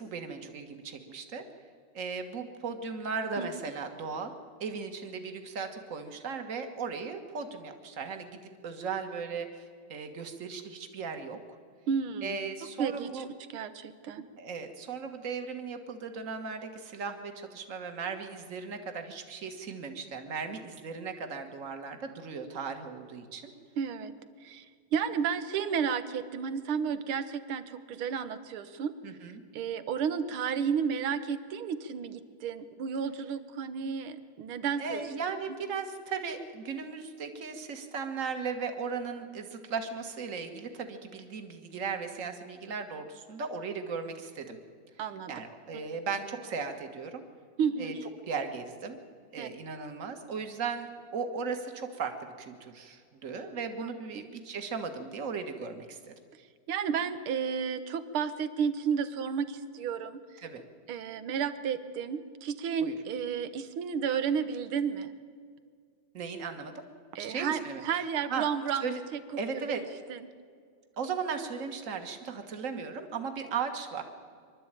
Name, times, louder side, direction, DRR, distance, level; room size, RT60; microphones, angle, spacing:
voice 1, 0.0-1.5 1.9-4.3 4.6-11.6 12.2-13.3 14.4-23.5 29.0-29.4 34.8-44.6 45.3-47.2 47.8-47.9 48.3-49.0 49.3-56.1 60.4-60.6 62.8-63.0 66.1-66.8 67.2-68.5 68.8-69.0 69.4-69.8 71.0-74.0, right 5 dB, 40° right, 6 dB, 1.8 m, -37 dB
voice 2, 11.9-12.4 12.8-13.2 13.5-14.3 23.8-24.1 24.4-24.7 24.9-29.0 29.5-35.0 45.0-45.3 47.6-48.1 49.4-49.5 54.2-54.3 56.7-60.4 60.9-65.1 67.1-69.2 69.5-70.2, right 7 dB, 85° right, 12 dB, 1.9 m, -32 dB
24.5 x 12.5 x 9.0 m, 2.1 s
omnidirectional pair, 2.3 m